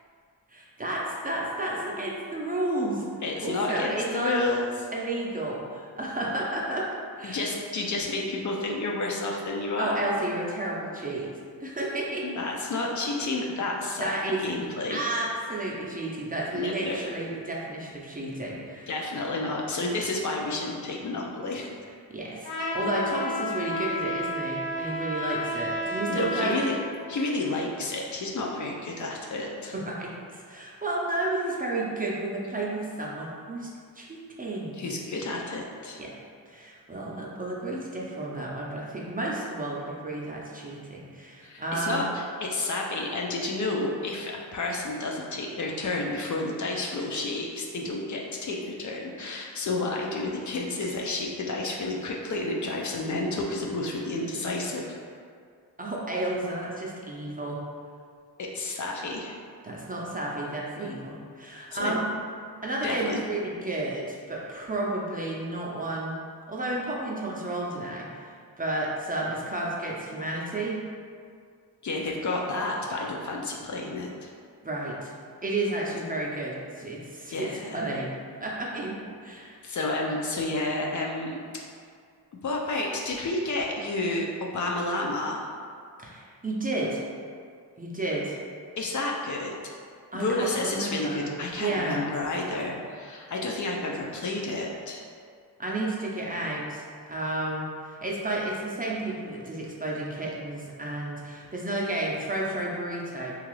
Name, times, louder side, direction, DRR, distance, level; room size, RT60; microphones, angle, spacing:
voice 1, 0.5-3.0 3.4-4.4 4.9-6.9 7.2-7.5 9.8-11.3 11.6-12.3 14.0-14.4 14.9-18.9 22.1-26.6 29.7-33.7 34.0-34.9 36.0-36.1 36.5-42.1 55.8-57.6 59.6-62.1 62.6-66.1 66.5-70.8 74.6-75.1 75.4-78.1 78.4-79.6 86.0-87.0 87.8-88.4 90.1-91.2 91.6-92.0 95.6-96.8 97.1-103.3, right 2 dB, 20° right, -4 dB, 0.5 m, -32 dB
voice 2, 3.2-4.7 7.2-10.0 12.2-15.0 16.5-17.0 18.9-21.7 26.1-26.8 27.1-29.7 34.8-36.0 41.4-55.0 58.4-59.4 60.8-60.9 61.5-61.9 62.8-63.2 71.8-74.3 77.3-77.8 79.6-81.4 82.4-85.5 88.8-89.5 90.1-95.0, left 2 dB, 50° left, -1 dB, 0.4 m, -30 dB
Trumpet, 22.4-26.6, left 1 dB, 90° left, 1.1 m, -31 dB
2.9 x 2.4 x 3.0 m, 2.2 s
cardioid pair, 60°, 40 cm